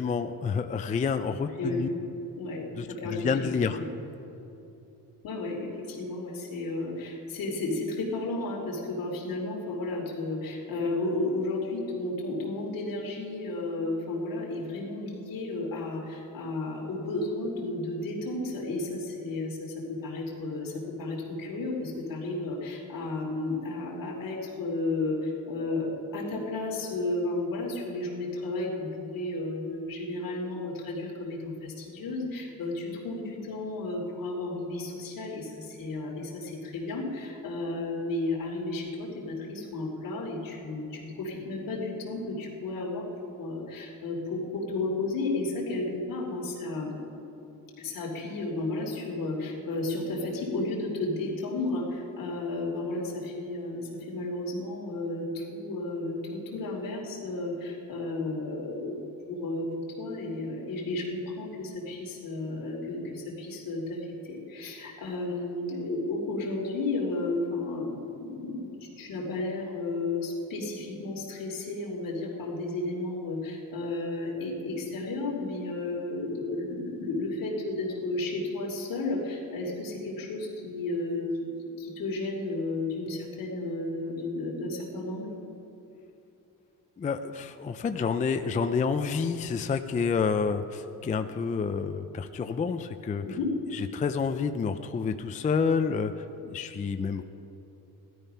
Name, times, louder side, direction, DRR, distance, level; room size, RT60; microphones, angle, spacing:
voice 1, 0.0-1.9 2.8-3.8 87.0-93.4 93.7-97.2, left 5 dB, 20° left, 8 dB, 0.3 m, -29 dB
voice 2, 1.6-2.0 2.4-3.9 5.2-46.9 47.8-59.0 59.3-81.3 81.8-85.3 93.2-93.5, left 2 dB, 65° left, -1 dB, 2.9 m, -33 dB
17.0 x 12.5 x 5.6 m, 2.9 s
wide cardioid pair, 175°, 37 cm